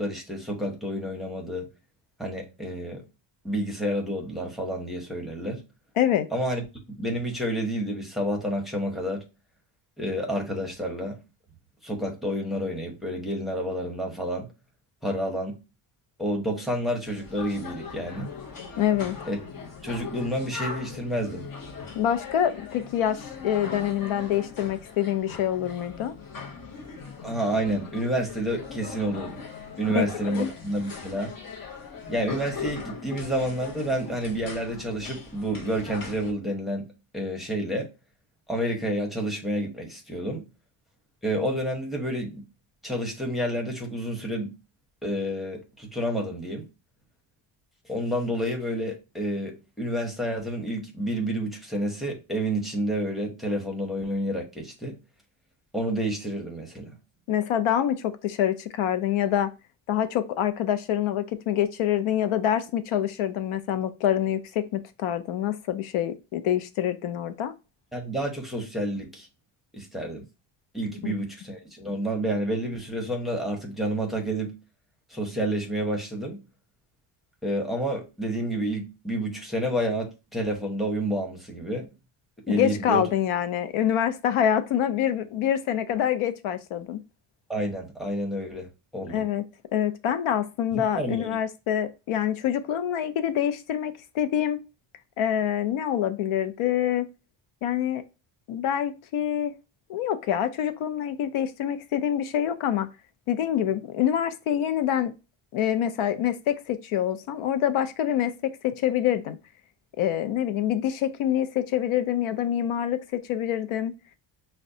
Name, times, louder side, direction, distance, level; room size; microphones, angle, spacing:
voice 1, 0.0-1.7 2.2-3.0 3.4-5.6 6.3-6.6 7.0-9.2 10.0-11.2 11.8-14.5 15.0-15.6 16.2-18.3 19.2-19.4 19.8-21.5 27.2-29.4 29.8-31.3 32.1-37.9 38.5-40.5 41.2-42.4 42.8-44.5 45.0-46.7 47.9-55.0 55.7-56.9 67.9-69.3 69.7-70.2 70.7-74.6 75.1-76.4 77.4-81.8 82.5-83.1 87.5-89.2 90.7-91.3, right 1 dB, ahead, 0.8 m, -29 dB
voice 2, 6.0-6.3 18.8-19.1 22.0-26.1 30.0-30.1 30.3-30.5 57.3-59.5 59.9-67.5 71.0-71.1 82.5-87.0 89.1-89.4 89.7-94.6 95.2-97.1 97.6-98.0 98.5-99.5 99.9-102.9 103.3-105.1 105.5-109.4 110.0-113.9, left 10 dB, 80° left, 0.6 m, -26 dB
sound 1, 17.1-36.3, left 5 dB, 45° left, 0.8 m, -40 dB
5.8 x 2.2 x 2.6 m
cardioid pair, 145°, 48 cm